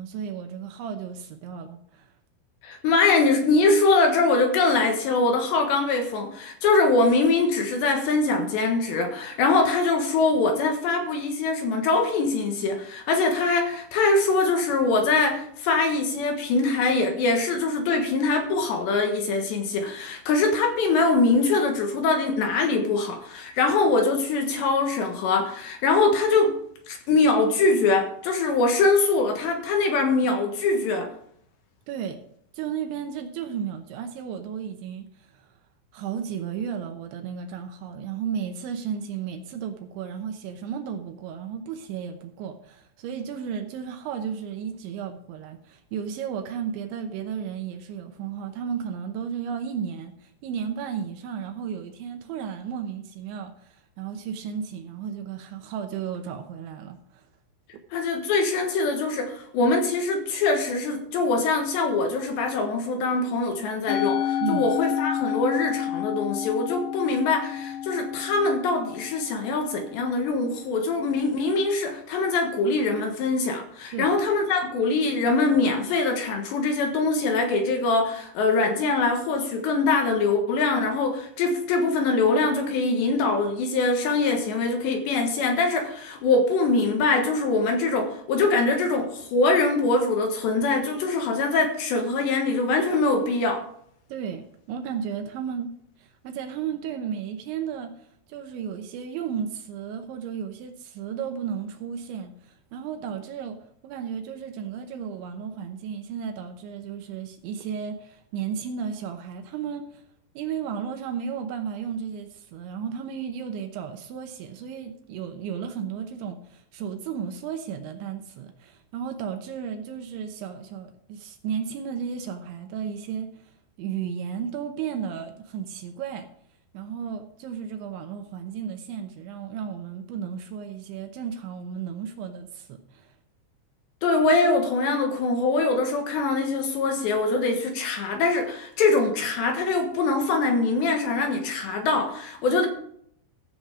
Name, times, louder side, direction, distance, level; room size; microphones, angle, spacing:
voice 1, 0.0-2.1 31.9-32.2 32.5-35.5 35.9-57.3 64.4-64.7 73.9-74.1 94.1-95.7 96.0-103.6 103.8-110.0 110.4-123.5 123.8-126.3 126.7-133.1, right 7 dB, 75° right, 3.0 m, -34 dB
voice 2, 2.6-26.6 26.9-31.1 57.9-93.6 134.0-142.7, left 3 dB, 70° left, 3.3 m, -23 dB
Musical instrument, 63.9-70.3, left 10 dB, 90° left, 3.4 m, -30 dB
14.5 x 7.7 x 5.0 m
omnidirectional pair, 5.9 m